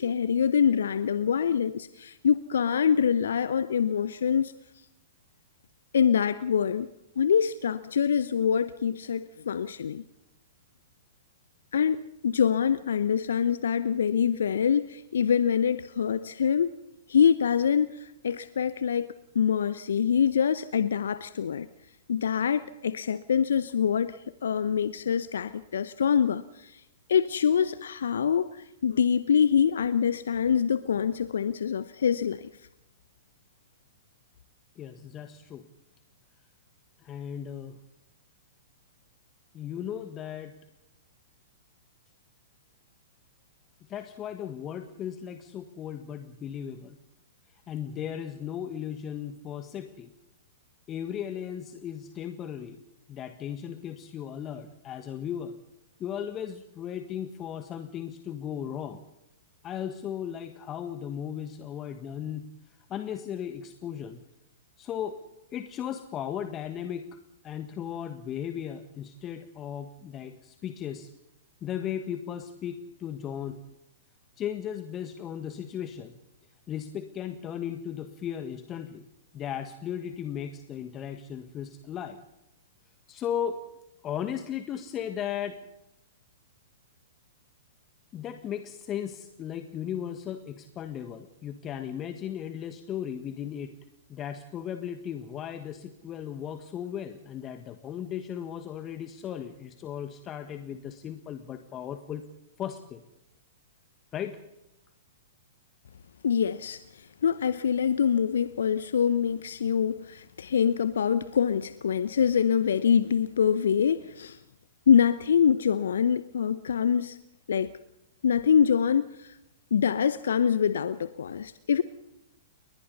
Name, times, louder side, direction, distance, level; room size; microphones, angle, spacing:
voice 1, 0.0-4.5 5.9-6.9 7.2-10.0 11.7-16.7 17.1-19.1 19.3-21.7 22.1-26.8 27.1-32.5 106.2-114.4 114.9-117.2 117.5-117.7 118.2-119.4 119.7-121.8, left 7 dB, 65° left, 0.9 m, -25 dB
voice 2, 34.7-35.7 37.0-37.8 39.5-40.5 43.9-47.0 47.5-50.1 50.9-52.8 53.1-55.5 56.0-59.0 59.6-62.5 62.9-64.2 64.8-65.2 65.5-67.2 67.4-71.1 71.6-73.6 74.4-76.2 76.7-79.1 79.3-82.2 83.1-83.6 84.0-85.6 88.1-93.8 94.1-102.3 102.6-103.0 104.1-104.4, left 9 dB, 25° left, 1.6 m, -36 dB
29.5 x 23.0 x 4.1 m
figure-of-eight pair, 110°, 0 cm